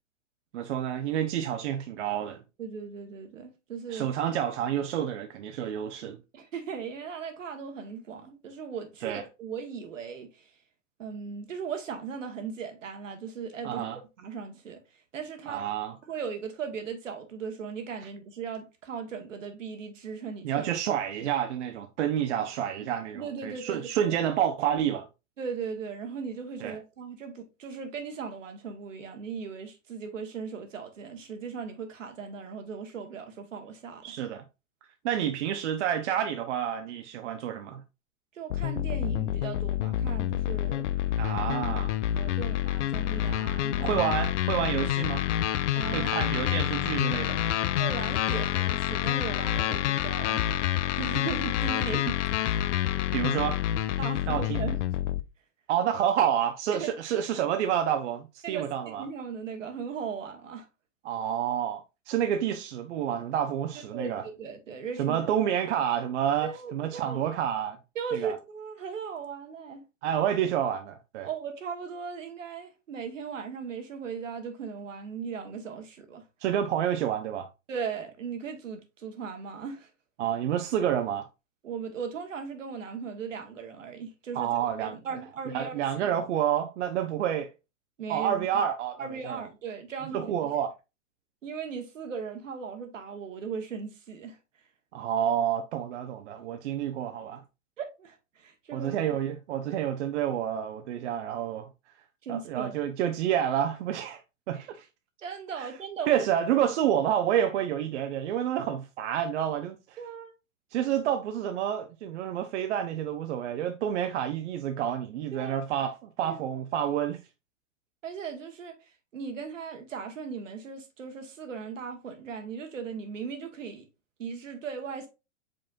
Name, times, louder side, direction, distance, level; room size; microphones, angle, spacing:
voice 1, 0.5-2.4 3.9-6.2 9.0-9.2 13.6-14.0 15.5-16.0 20.4-25.1 26.6-26.8 34.0-34.4 35.0-37.8 41.2-41.9 43.8-45.2 45.9-47.5 53.1-53.6 54.3-54.6 55.7-59.0 61.0-64.2 65.0-67.8 68.1-68.4 70.0-71.3 76.4-77.5 80.2-81.3 84.3-85.0 85.5-87.5 88.1-89.4 90.1-90.7 94.9-97.4 98.7-101.7 102.3-104.2 104.5-104.9 105.6-105.7 106.1-110.0 110.7-117.2, right 10 dB, 65° right, 0.6 m, -29 dB
voice 2, 2.6-4.1 6.3-10.5 11.0-13.8 14.2-14.8 15.1-15.6 16.1-20.6 23.1-24.2 25.4-34.2 38.3-40.9 41.5-41.8 42.1-44.0 45.8-46.1 47.8-50.5 50.9-52.7 54.0-54.8 56.7-56.9 58.4-58.7 59.0-60.7 63.9-65.2 66.4-67.2 67.9-69.8 71.2-76.2 77.7-79.9 81.6-84.5 84.8-86.2 88.0-88.6 89.0-90.3 91.4-94.4 97.8-98.9 102.2-102.7 105.2-106.1 110.0-110.3 115.3-115.6 116.2-116.4 118.0-123.8 124.2-125.1, right 6 dB, 85° right, 1.3 m, -38 dB
sound 1, 38.5-55.2, left 12 dB, 75° left, 0.5 m, -28 dB
5.1 x 4.2 x 2.4 m
hypercardioid pair, 120°, 37 cm